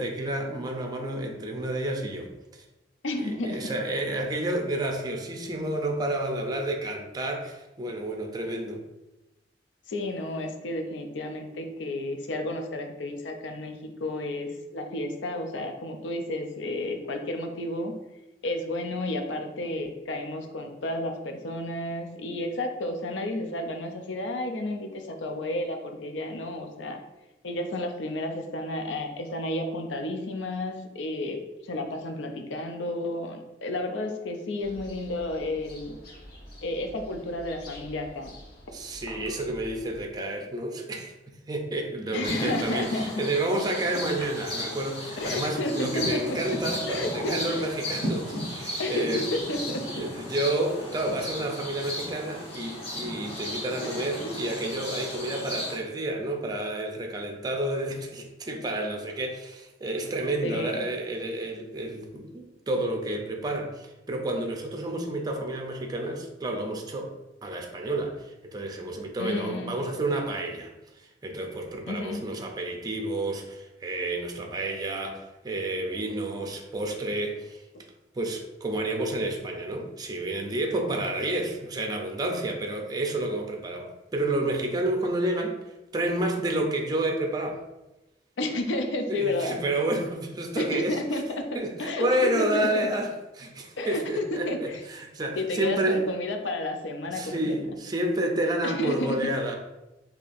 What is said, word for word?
que iba mano a mano entre una de ellas y yo. Y, o sea, eh, aquello graciosísimo, no paraban de hablar, de cantar. Bueno, bueno, tremendo. Sí, no, es que definitivamente que si algo nos caracteriza acá en México es la fiesta, o sea, como tú dices, eh, cualquier motivo es bueno y aparte caemos con todas las personas y exacto, o sea, nadie se salva, no es así de, ay, ya no invites a tu abuela porque ya no, o sea, ellas son las primeras, están, a- a- están ahí apuntadísimas, eh, se la pasan platicando, la verdad es que sí, es muy lindo el, eh, esta cultura de la familia acá. Sí, eso que me dices de caernos. Lo sé también. Que te vamos a caer mañana, me acuerdo. Además, lo que me encanta de los mexicanos. eh, yo, claro, vas a una familia mexicana y, y te invitan a comer y aquello hay comida para tres días, ¿no? Para el recalentado y para el no sé qué. Es tremendo la- Sí. el- el- el- todo lo que preparan. Pero cuando nosotros hemos invitado a familias mexicanas, claro, lo hemos hecho a la española. Entonces hemos invitado, venga, vamos a Mm, hacer una paella. Entonces, pues preparamos ujú. unos aperitivos, eh, nuestra paella, eh, vinos, postre, pues como haríamos en España, ¿no? Si vienen diez pues para diez, o sea, en abundancia, pero eso es lo que hemos preparado. Pero los mexicanos cuando llegan traen más de lo que yo he preparado. Sí, ¿verdad? Pero bueno, ¿esto qué es? Bueno, dale, dale. O sea, Y te quedas con siempre, comida para la semana completa. sí, siempre te ganan por goleada.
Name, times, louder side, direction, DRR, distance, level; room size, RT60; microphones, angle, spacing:
voice 1, 0.0-2.6 3.2-8.8 38.7-41.2 41.5-49.2 49.9-67.1 67.4-77.6 78.1-85.6 85.9-87.6 89.1-91.0 91.5-93.1 93.4-96.1 97.1-99.6, right 1 dB, 20° right, 2 dB, 0.4 m, -30 dB
voice 2, 3.0-3.7 9.9-18.0 18.4-27.0 27.4-36.0 36.6-38.3 42.1-43.2 45.2-46.4 46.9-47.7 48.8-50.0 54.2-54.4 60.4-60.9 69.2-69.7 71.9-72.3 77.7-77.8 88.4-89.6 90.6-91.5 91.8-92.9 93.8-94.8 95.3-97.6 98.6-99.4, left 1 dB, 85° left, 4 dB, 0.5 m, -31 dB
sound 1, 34.6-40.0, equal, 55° left, 0.9 m, -47 dB
sound 2, 39.1-41.5 41.9-42.0 42.2-43.6 43.9-44.8 45.3-45.8, equal, 15° left, 0.8 m, -49 dB
sound 3, 42.2-55.8, left 1 dB, 35° left, 1.5 m, -35 dB
4.0 x 2.8 x 2.5 m, 0.98 s
head